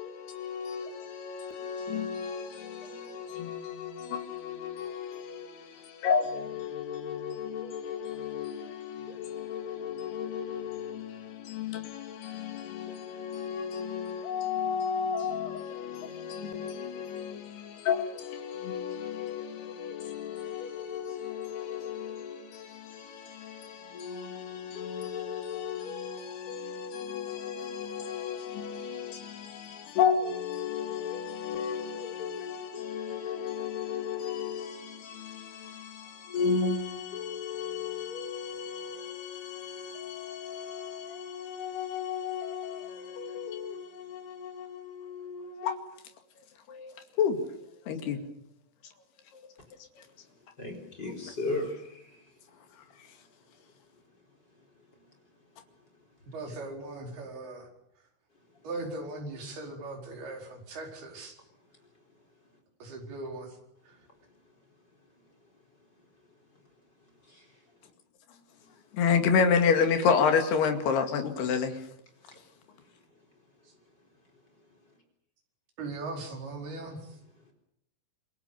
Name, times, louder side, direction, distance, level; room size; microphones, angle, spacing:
voice 1, 0.0-45.8 46.7-47.4 47.9-48.2 49.3-49.5 50.0-50.1 68.9-71.8, left 6 dB, 60° left, 4.1 m, -32 dB
voice 2, 50.6-52.1 67.3-67.4, left 2 dB, 25° left, 4.5 m, -34 dB
voice 3, 56.3-57.7 58.0-58.1 58.6-61.4 62.8-63.6 63.8-64.0 73.6-73.7 75.8-77.2, right 2 dB, 55° right, 6.4 m, -39 dB
27.5 x 22.5 x 6.9 m
omnidirectional pair, 5.5 m